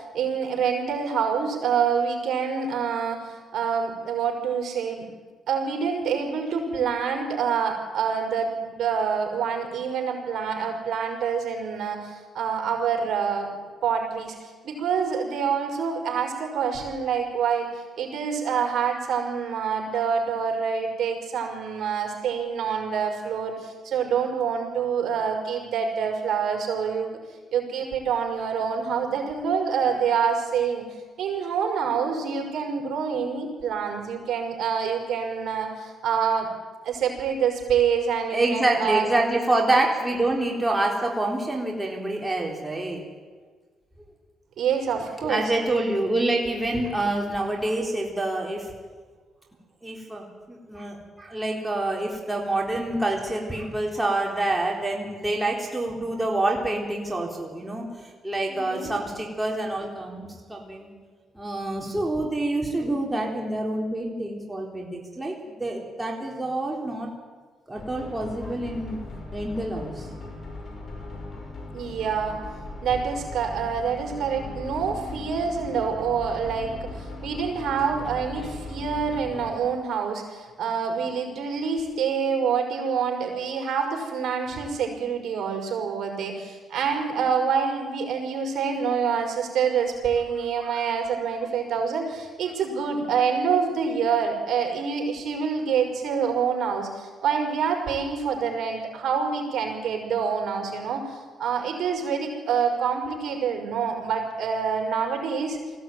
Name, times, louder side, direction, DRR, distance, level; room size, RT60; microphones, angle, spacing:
voice 1, 0.0-5.1 5.5-13.5 13.8-27.1 27.5-30.8 31.2-36.5 36.8-39.1 39.7-39.8 44.6-45.5 58.5-58.9 71.7-72.4 72.8-105.6, right 6 dB, 65° right, 1 dB, 5.5 m, -26 dB
voice 2, 38.3-43.0 45.2-48.7 49.8-57.9 58.2-60.9 61.3-67.1 67.7-69.0 69.3-70.1 78.4-78.5 90.6-90.8, right 2 dB, 10° right, -1 dB, 3.8 m, -27 dB
sound 1, 67.8-79.5, left 2 dB, 55° left, 5.8 m, -38 dB
20.0 x 16.0 x 9.3 m, 1.4 s
cardioid pair, 90°, 0 cm